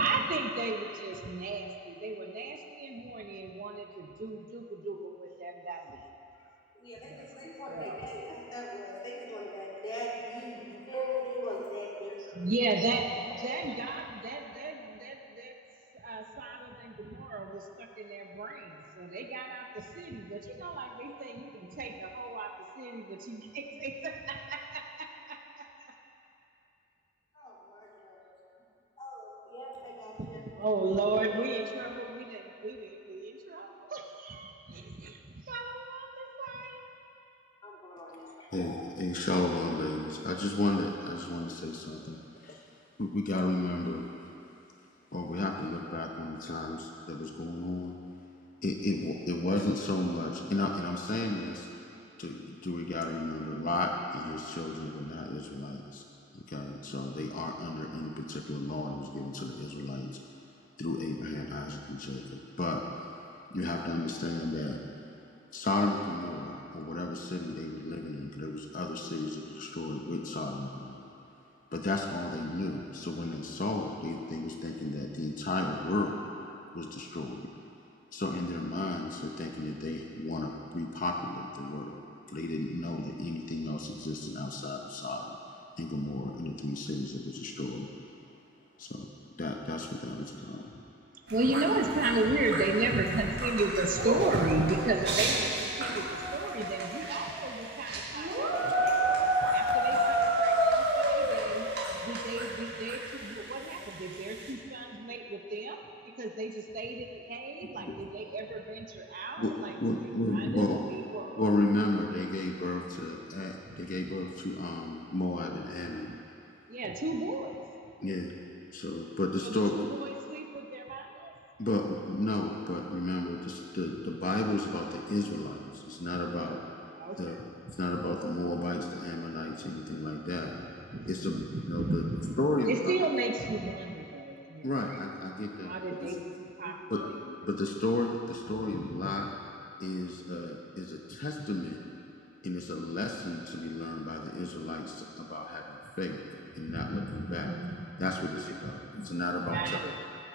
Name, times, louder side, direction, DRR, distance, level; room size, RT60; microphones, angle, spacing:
voice 1, 0.0-6.0 7.1-7.3 7.7-8.0 12.3-13.1 13.4-15.5 15.9-24.8 30.2-30.3 30.6-36.9 91.3-99.2 99.5-101.7 102.0-111.5 116.7-117.6 119.4-121.3 127.0-127.4 130.9-132.3 132.7-135.0 135.6-137.1 146.6-146.9 147.2-147.8 148.6-148.7 149.4-150.0, right 2 dB, 50° right, 4 dB, 0.7 m, -34 dB
voice 2, 6.7-12.6 13.4-13.7 27.3-28.3 29.0-30.4 31.1-31.8 37.6-38.3, left 1 dB, 25° left, -4 dB, 2.3 m, -40 dB
voice 3, 38.5-42.7 43.0-44.1 45.1-47.9 48.6-51.7 52.2-56.0 56.3-60.2 60.8-62.8 63.5-64.8 65.5-71.1 71.7-76.2 76.7-77.5 78.1-82.0 82.3-85.4 85.8-87.9 88.8-89.1 89.4-90.7 98.6-98.7 107.8-108.0 109.4-109.5 109.8-110.8 111.4-116.1 118.0-118.3 118.7-119.8 121.6-126.6 127.2-127.4 127.7-130.5 131.1-131.4 131.7-132.0 132.4-132.9 134.6-136.2 136.6-139.3 139.8-141.8 142.4-146.2 146.5-149.8, left 2 dB, 45° left, 2 dB, 0.8 m, -33 dB
sound 1, 91.3-104.5, right 1 dB, 65° right, 1.6 m, -30 dB
17.5 x 6.6 x 8.2 m, 2.8 s
head